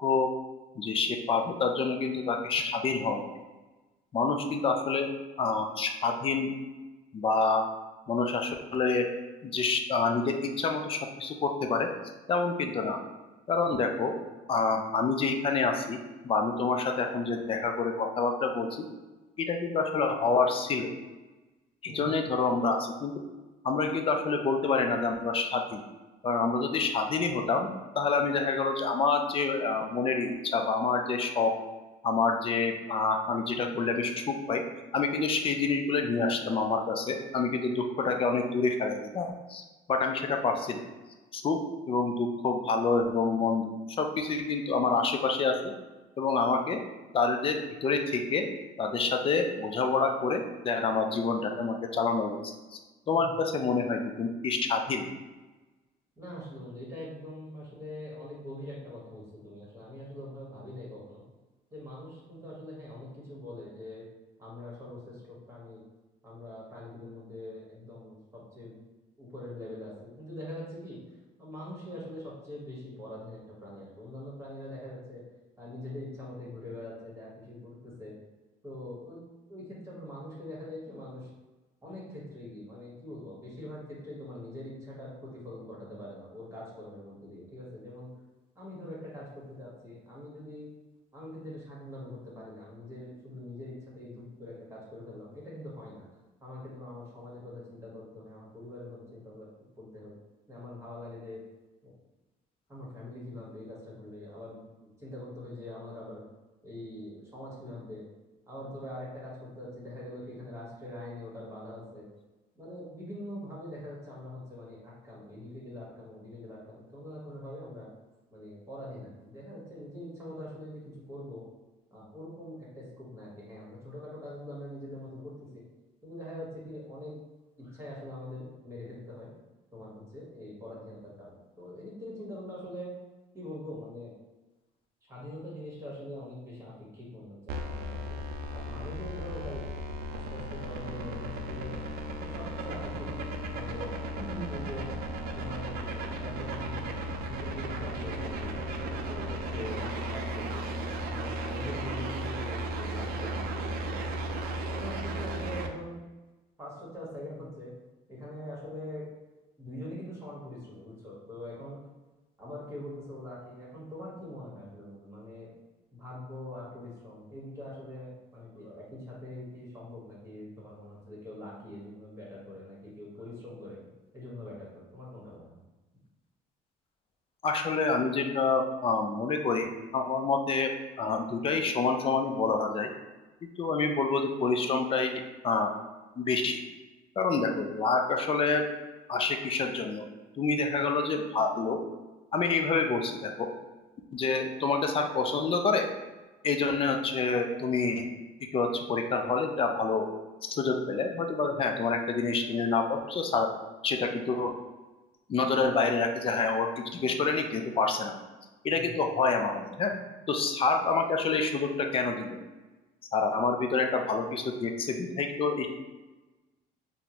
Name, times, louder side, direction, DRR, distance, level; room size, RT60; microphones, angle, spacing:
voice 1, 0.0-0.3 0.8-3.3 4.1-6.5 7.1-7.7 8.1-9.1 9.4-11.9 12.3-13.0 13.5-14.1 14.5-16.0 16.2-18.8 19.4-20.9 21.8-23.1 23.6-25.8 26.2-27.7 28.0-31.5 32.0-34.6 34.9-39.6 39.9-40.8 41.3-41.6 41.9-43.7 44.0-45.7 46.2-46.8 47.1-48.5 48.8-52.4 52.7-52.8 53.1-55.1 177.4-179.7 179.9-180.7 181.0-182.9 183.6-185.1 185.4-185.7 186.2-186.6 187.2-188.7 189.1-190.1 190.4-191.8 192.3-193.5 194.1-195.9 196.4-198.1 198.5-200.1 200.5-203.5 203.8-204.5 205.3-208.1 208.6-209.9 210.3-212.4 213.1-215.7, left 4 dB, 35° left, 5 dB, 0.4 m, -27 dB
voice 2, 56.2-61.2 61.7-64.1 64.4-65.8 66.2-68.8 69.2-71.0 71.4-75.2 75.6-78.1 78.6-79.2 79.5-81.3 81.8-88.1 88.5-90.7 91.1-96.1 96.4-99.5 99.8-100.2 100.5-101.4 101.8-101.9 102.7-106.2 106.6-108.0 108.5-112.1 112.5-117.9 118.3-121.4 121.9-125.5 126.0-127.1 127.6-129.3 129.7-132.9 133.3-134.1 135.1-138.2 138.5-139.6 140.1-141.8 142.2-144.9 145.3-145.8 146.2-148.5 149.1-150.7 151.1-154.2 154.7-156.0 156.6-157.7 158.1-159.1 159.6-161.8 162.4-165.5 165.9-173.8 174.1-175.6 208.7-208.9, left 1 dB, 15° right, -6 dB, 1.1 m, -43 dB
sound 1, 137.5-155.7, right 1 dB, 65° right, 0.4 m, -35 dB
3.6 x 2.0 x 2.8 m, 1.1 s
cardioid pair, 110°, 17 cm